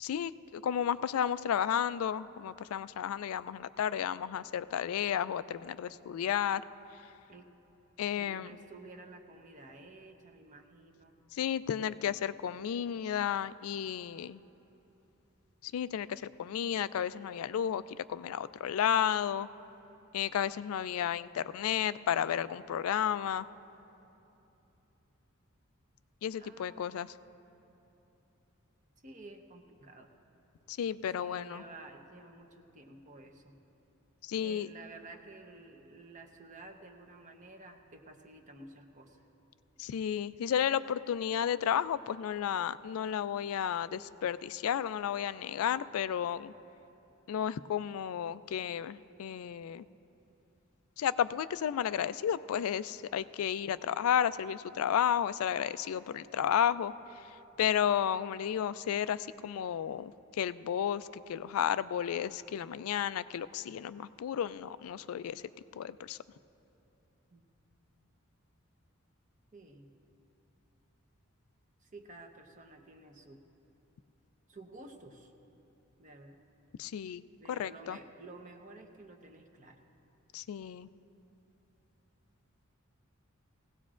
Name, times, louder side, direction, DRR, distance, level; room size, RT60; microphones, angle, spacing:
voice 1, 0.0-6.6 8.0-8.5 11.3-14.4 15.6-17.8 18.1-19.5 20.1-23.5 26.2-27.1 30.7-31.6 34.2-34.7 39.8-46.5 47.3-49.8 51.0-56.9 57.6-65.4 65.7-66.2 76.8-77.2 77.5-78.0 80.3-80.9, left 9 dB, 80° left, 15 dB, 0.3 m, -32 dB
voice 2, 8.1-11.1 26.4-26.9 29.0-30.1 31.2-33.5 34.3-39.2 67.3-67.4 69.5-69.9 71.8-73.4 74.5-75.3 76.0-76.4 77.4-79.8, right 2 dB, 35° right, 3 dB, 0.9 m, -52 dB
19.5 x 16.5 x 2.5 m, 2.9 s
head